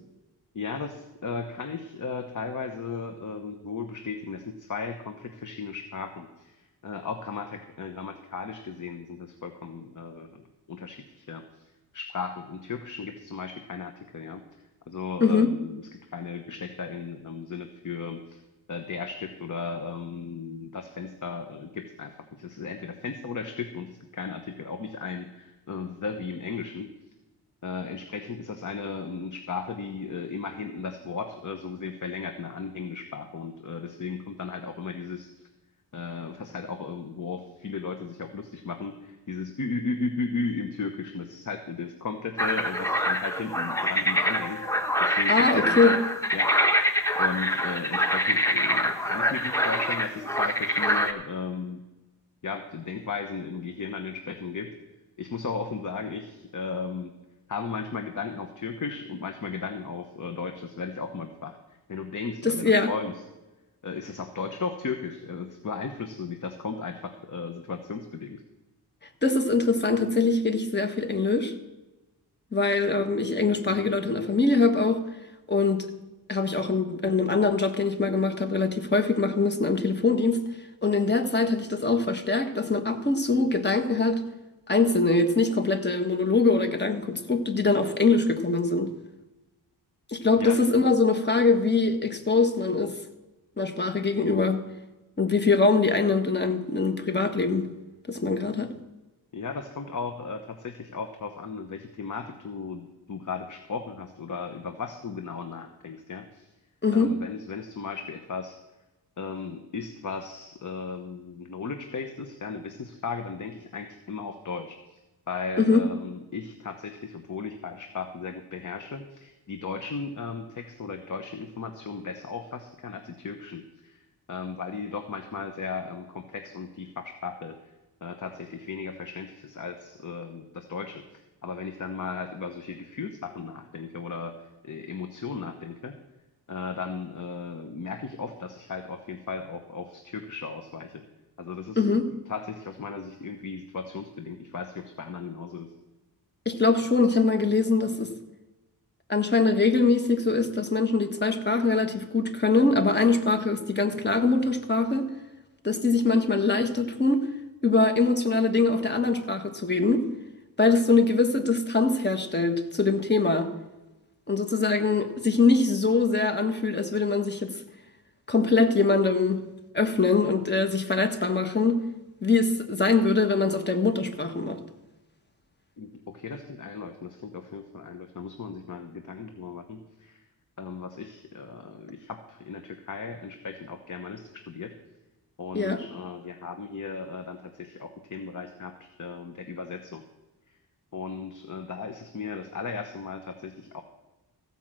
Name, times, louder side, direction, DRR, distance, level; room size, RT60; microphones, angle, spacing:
voice 1, 0.5-14.4 14.9-18.4 18.7-26.9 27.6-35.4 35.9-44.6 45.0-46.0 46.3-46.6 46.8-51.8 52.4-54.7 55.2-57.1 57.5-61.6 61.9-63.1 63.8-68.4 73.7-73.9 90.4-90.6 99.3-106.5 106.9-108.6 109.2-115.0 115.3-127.7 128.0-134.3 134.6-136.0 136.5-141.0 141.4-142.0 142.3-145.7 175.8-180.2 180.6-184.7 185.4-190.0 190.9-193.8, left 5 dB, 50° left, 7 dB, 1.0 m, -36 dB
sound 1, 42.4-51.1, equal, 5° left, 1.1 m, -25 dB
voice 2, 45.3-46.0 62.4-62.9 69.2-71.5 72.5-75.0 75.5-75.9 76.3-80.4 80.8-84.2 84.7-88.9 90.1-92.9 93.6-94.6 95.2-97.7 98.1-98.7 106.8-107.2 115.6-115.8 141.8-142.1 146.4-148.1 149.1-155.1 155.6-157.3 157.6-160.0 160.6-163.5 164.3-167.5 168.3-169.4 169.7-171.8 172.2-174.6 185.5-185.8, left 3 dB, 25° left, 7 dB, 1.3 m, -23 dB
15.0 x 5.5 x 7.5 m, 1.1 s
cardioid pair, 75°, 40 cm